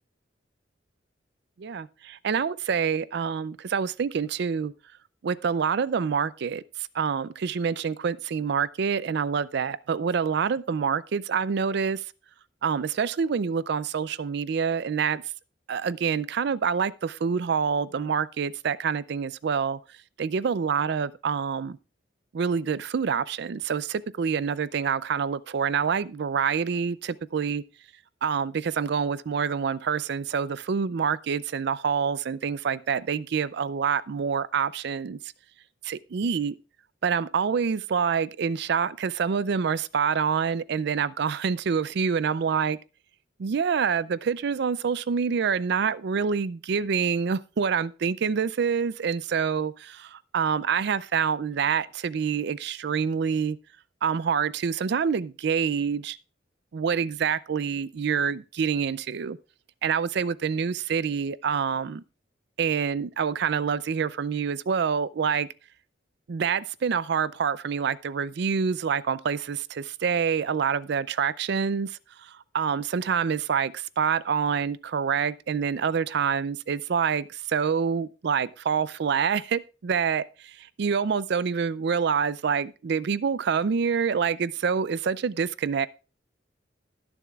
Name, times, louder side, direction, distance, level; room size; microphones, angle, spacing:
voice 1, 1.6-4.7 5.2-12.0 12.6-15.2 15.7-19.8 20.2-21.8 22.3-27.6 28.2-35.3 35.8-36.5 37.0-42.8 43.4-53.6 54.0-56.2 56.7-59.4 59.8-62.0 62.6-65.5 66.3-85.9, right 6 dB, 65° right, 0.4 m, -26 dB
20.0 x 7.0 x 2.3 m
head